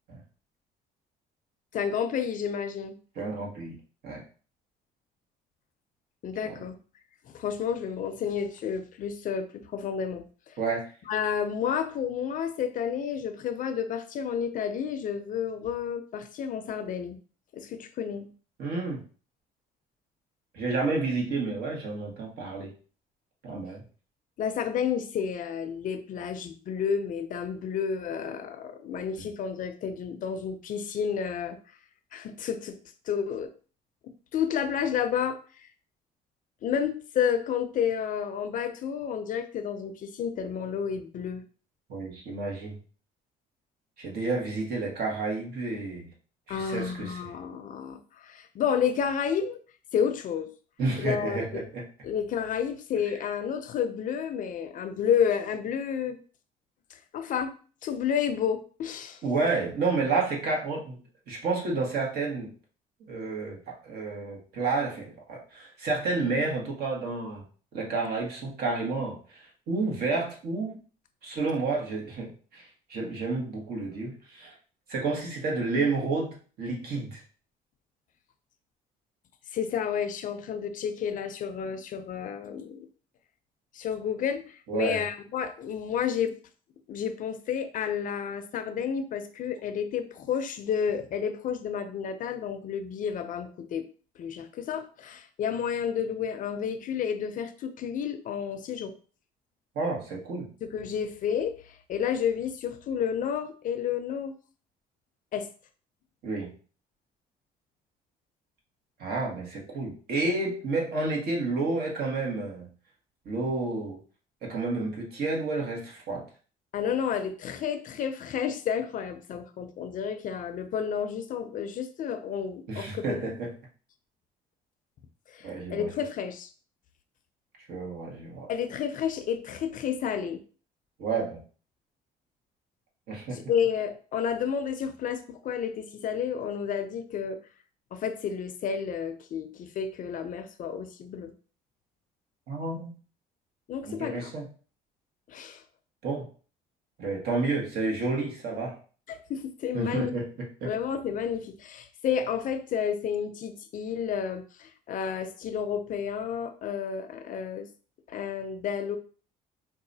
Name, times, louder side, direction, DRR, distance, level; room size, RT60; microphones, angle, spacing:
voice 1, 1.7-3.0 6.2-6.7 7.3-10.6 11.1-17.2 17.5-18.3 24.4-31.6 32.1-32.8 33.1-33.5 34.3-35.7 36.6-41.4 46.5-49.6 49.9-50.5 51.0-51.6 52.0-56.2 56.9-57.5 57.8-59.2 79.5-82.9 83.7-86.3 86.9-93.8 94.2-98.9 100.7-104.3 105.3-105.5 116.7-123.3 125.3-126.5 128.5-130.4 133.3-137.4 137.9-141.3 143.7-144.3 145.3-145.6 149.1-150.1 150.6-157.7 158.1-159.0, left 7 dB, 50° left, 9 dB, 0.5 m, -31 dB
voice 2, 3.1-3.8 4.0-4.2 6.4-6.6 10.6-10.9 18.6-19.0 20.5-22.7 23.4-23.8 29.2-29.3 41.9-42.8 44.0-46.1 46.5-47.2 50.8-51.8 59.2-61.0 61.3-62.5 63.1-67.4 67.7-70.8 71.2-74.5 74.9-77.2 84.7-85.0 99.7-100.5 106.2-106.5 109.0-112.7 113.2-114.0 114.4-116.3 122.7-123.5 125.4-125.9 127.7-128.5 131.0-131.4 133.1-133.4 142.5-142.9 143.8-144.4 146.0-146.3 147.0-148.8 149.7-150.3 150.6-150.7, right 3 dB, 65° right, -2 dB, 1.5 m, -30 dB
4.7 x 2.4 x 2.7 m, 0.39 s
cardioid pair, 110°, 17 cm